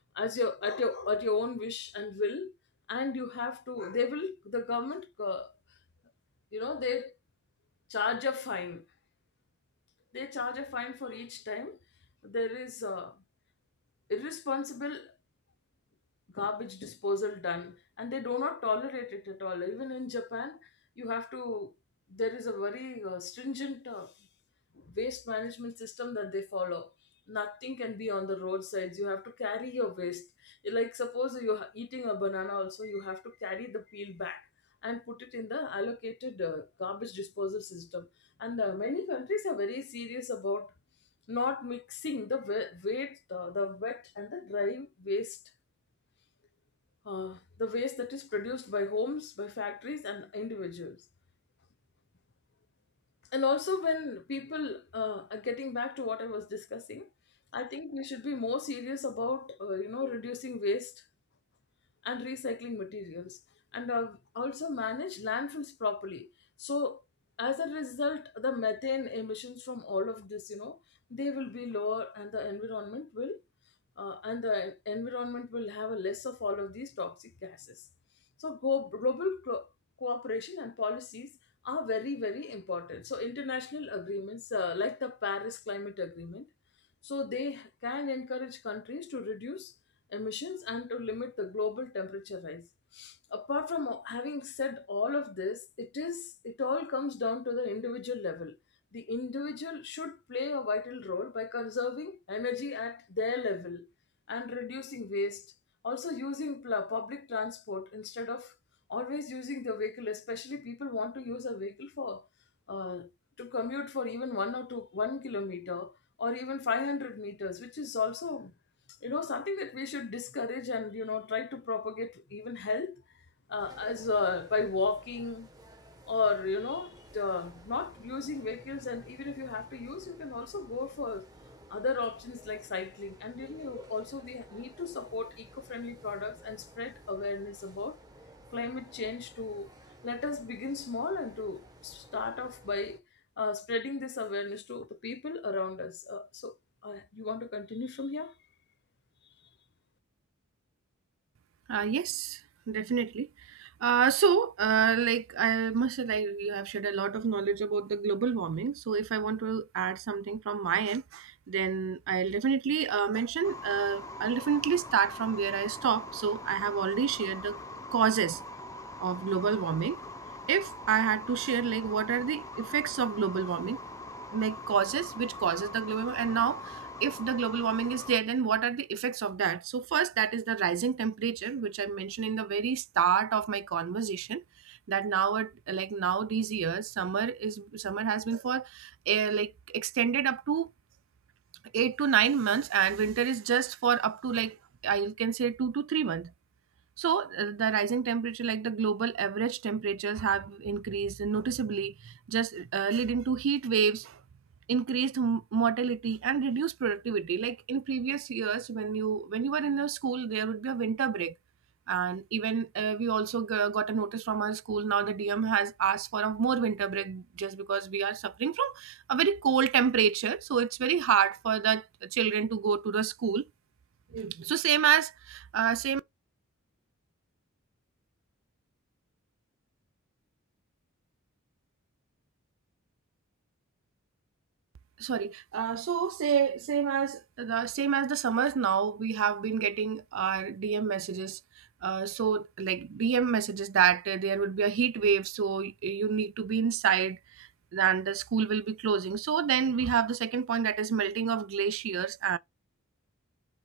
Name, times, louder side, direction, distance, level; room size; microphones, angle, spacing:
voice 1, 0.1-2.5 2.9-5.5 6.5-7.1 7.9-8.8 10.1-11.8 12.2-13.2 14.1-15.1 16.3-20.6 21.0-21.7 22.1-24.1 24.7-26.9 27.3-34.4 34.8-38.1 38.4-40.7 41.3-45.4 47.0-51.0 53.3-57.1 57.5-60.9 62.0-63.4 63.7-66.3 66.6-67.0 67.4-70.8 71.1-73.4 74.0-77.8 78.4-79.7 80.0-81.3 81.6-86.5 87.0-89.7 90.1-92.7 92.9-98.6 98.9-103.9 104.3-105.5 105.8-108.5 108.9-112.3 112.7-113.1 113.4-115.9 116.2-118.5 119.0-123.0 123.5-125.5 126.1-131.3 131.7-138.0 138.5-139.7 140.0-143.0 143.4-146.5 146.8-148.3, left 4 dB, 50° left, 0.7 m, -34 dB
Medellin Metro Outside Walla Quad, 123.6-143.0, right 1 dB, 15° right, 1.3 m, -54 dB
voice 2, 151.7-152.4 152.7-167.6 167.9-168.4 169.0-170.0 170.5-173.8 174.3-190.7 191.7-194.6 194.8-196.3 197.0-204.2 204.7-211.3 211.9-223.4 224.1-226.0 235.0-241.4 241.8-252.4, right 7 dB, 60° right, 0.4 m, -28 dB
sound 1, 163.4-178.2, left 2 dB, 15° left, 0.7 m, -43 dB
7.1 x 3.8 x 4.8 m
head